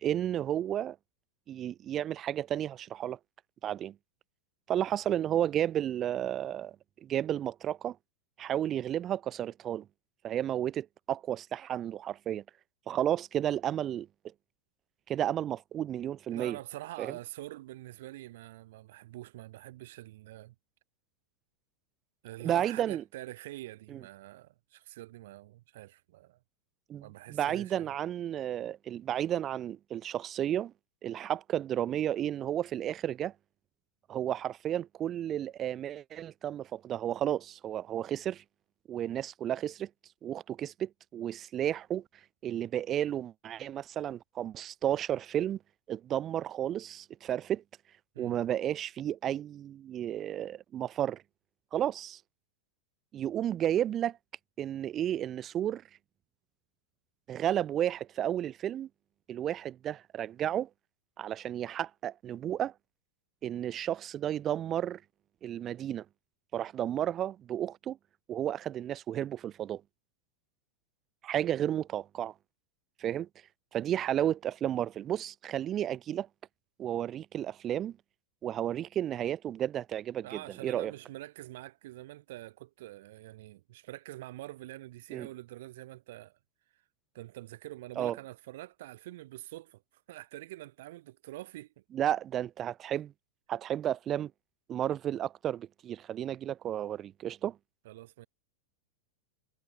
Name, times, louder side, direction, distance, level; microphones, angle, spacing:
voice 1, 0.0-1.0 1.5-3.2 3.6-4.0 4.7-6.8 7.0-8.0 8.4-9.9 10.2-12.4 12.9-14.1 15.1-16.6 17.0-17.1 22.4-23.0 23.9-24.0 26.9-30.7 31.0-33.3 34.1-38.4 38.9-39.9 40.2-42.0 42.4-45.6 45.9-47.6 48.2-51.2 51.7-52.2 53.1-54.2 54.6-55.8 57.3-58.9 59.3-60.7 61.2-62.7 63.4-65.0 65.4-66.0 66.5-68.0 68.3-69.8 71.2-72.3 73.0-73.3 73.7-76.3 76.8-78.0 78.4-80.9 85.1-85.3 88.0-88.2 91.9-93.1 93.5-94.3 94.7-97.6, right 11 dB, 30° right, 0.4 m, -32 dB
voice 2, 16.3-20.5 22.2-26.4 27.0-27.9 48.1-48.4 80.2-86.4 87.1-91.8 97.8-98.3, right 16 dB, 55° right, 1.4 m, -45 dB
figure-of-eight pair, 90°, 0 cm